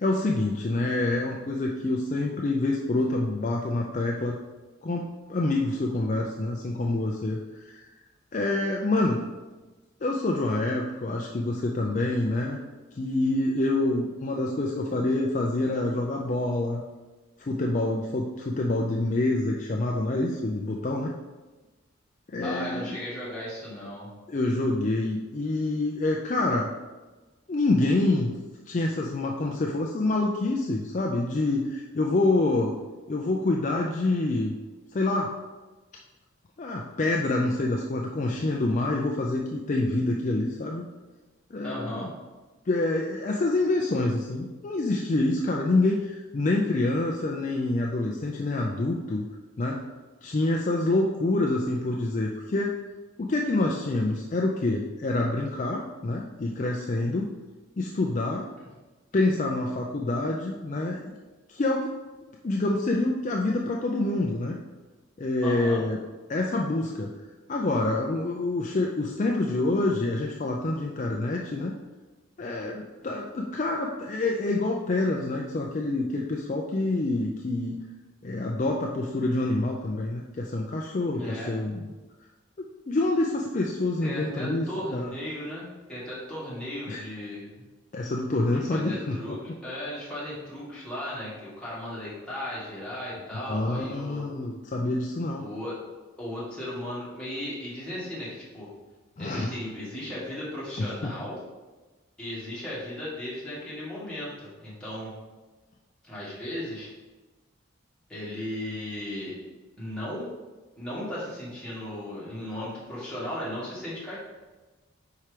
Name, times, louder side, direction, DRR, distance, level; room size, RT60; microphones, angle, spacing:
voice 1, 0.0-4.4 4.8-7.8 8.3-9.2 10.0-12.6 12.9-16.8 17.4-21.1 22.3-23.0 24.3-26.7 27.5-28.3 28.7-32.7 33.1-34.6 34.9-35.3 36.6-40.8 41.5-42.1 42.7-49.3 49.6-49.8 50.2-52.7 53.2-57.3 57.8-58.5 59.1-61.0 61.5-61.9 62.4-64.6 65.2-66.0 66.3-67.1 67.5-71.7 72.4-77.8 78.2-81.9 82.6-84.7 84.9-85.1 86.9-87.0 87.9-89.2 93.3-95.4 99.2-99.5 100.8-101.1, left 2 dB, 35° left, 0 dB, 0.4 m, -27 dB
voice 2, 22.4-24.1 27.8-27.9 41.6-42.1 65.4-65.8 81.1-81.6 84.0-87.4 88.4-94.3 95.4-95.8 96.2-98.7 99.2-101.4 102.2-105.1 106.0-106.9 108.1-109.3 109.8-110.3 110.8-114.2, left 1 dB, 5° left, -9 dB, 1.8 m, -36 dB
4.7 x 4.3 x 5.0 m, 1.2 s
head